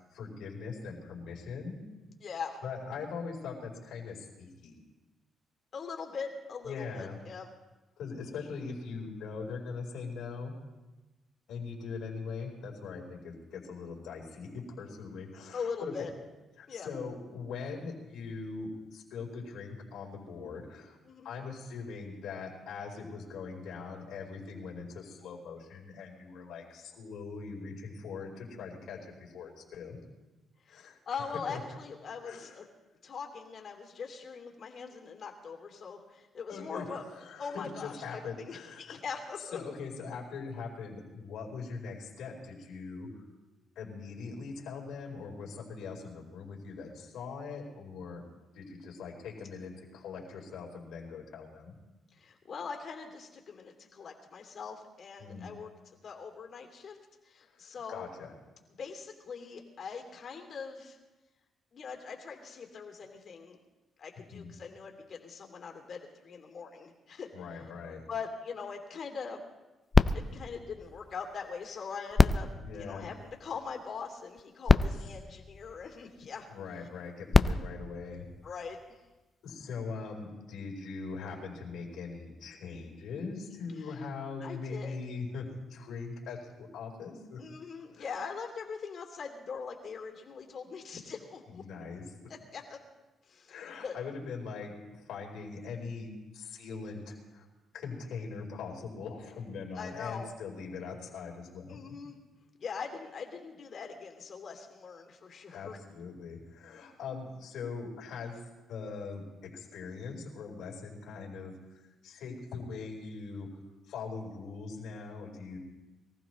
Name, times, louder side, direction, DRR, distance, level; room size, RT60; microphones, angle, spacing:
voice 1, 0.1-1.8 2.6-4.8 6.6-7.2 8.0-10.5 11.5-15.9 16.6-21.0 21.2-30.0 30.7-31.0 31.5-31.6 32.2-32.5 36.5-39.0 39.5-43.2 43.8-48.2 48.5-51.7 55.2-55.5 57.6-58.3 64.3-64.5 67.3-68.0 72.6-73.1 74.9-75.0 76.5-78.6 79.4-87.4 87.9-88.1 91.5-92.1 93.5-97.5 97.7-101.8 105.5-111.5 112.0-113.5 113.9-115.6, left 5 dB, 80° left, 0 dB, 4.3 m, -41 dB
voice 2, 2.2-2.6 5.7-7.5 15.5-16.1 16.7-16.9 21.0-21.3 30.6-32.6 33.0-37.0 37.4-39.6 52.1-57.0 57.2-58.1 58.8-61.0 61.7-63.6 64.0-67.7 68.1-69.4 70.1-72.5 72.7-76.5 76.8-76.9 78.4-79.0 83.8-84.0 84.4-85.0 87.4-91.6 92.3-92.8 93.3-94.0 99.7-100.3 101.7-102.2 102.6-105.8, left 5 dB, 55° left, 2 dB, 2.8 m, -42 dB
sound 1, 69.9-71.6 72.1-73.7 74.4-74.5 74.7-76.2 77.1-78.9 79.6-79.7, left 3 dB, 30° left, 0.5 m, -28 dB
23.5 x 15.0 x 3.2 m, 1.1 s
cardioid pair, 90°, 0 cm